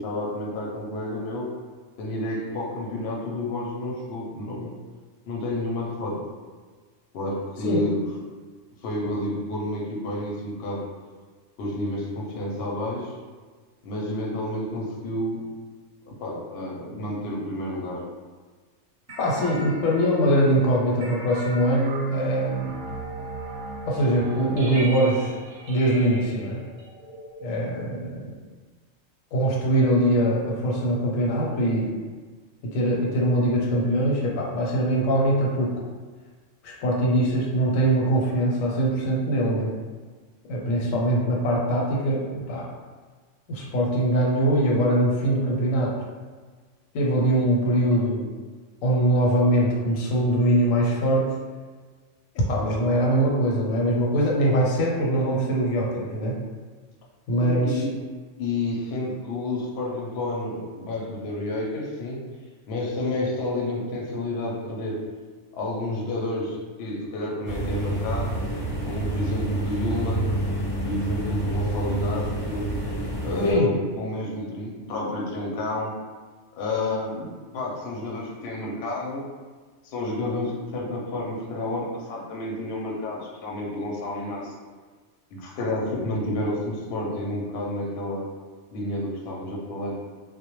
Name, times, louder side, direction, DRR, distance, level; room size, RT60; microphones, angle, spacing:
voice 1, 0.0-1.6 2.0-4.7 5.3-6.3 7.1-8.0 8.8-10.9 11.6-13.2 13.8-15.4 16.1-18.0 57.4-57.9 58.4-62.2 62.7-65.1 65.5-68.3 68.8-70.3 70.8-72.8 73.2-75.9 76.6-77.3 77.5-79.2 79.8-84.5 85.3-88.3 88.7-89.9, left 1 dB, 65° left, -3 dB, 0.7 m, -30 dB
sound 1, 19.1-28.0, right 2 dB, 60° right, 0.7 m, -39 dB
voice 2, 19.2-22.8 23.9-25.3 25.7-26.6 27.4-28.3 29.3-31.9 32.6-35.7 36.6-39.7 40.5-42.7 43.5-45.9 46.9-48.3 48.8-51.3 52.3-56.3 57.3-57.8 73.4-73.7, right 1 dB, 90° left, -3 dB, 1.0 m, -22 dB
sound 2, 67.4-73.5, right 1 dB, 25° left, 0.6 m, -28 dB
2.2 x 2.0 x 2.9 m, 1.4 s
omnidirectional pair, 1.3 m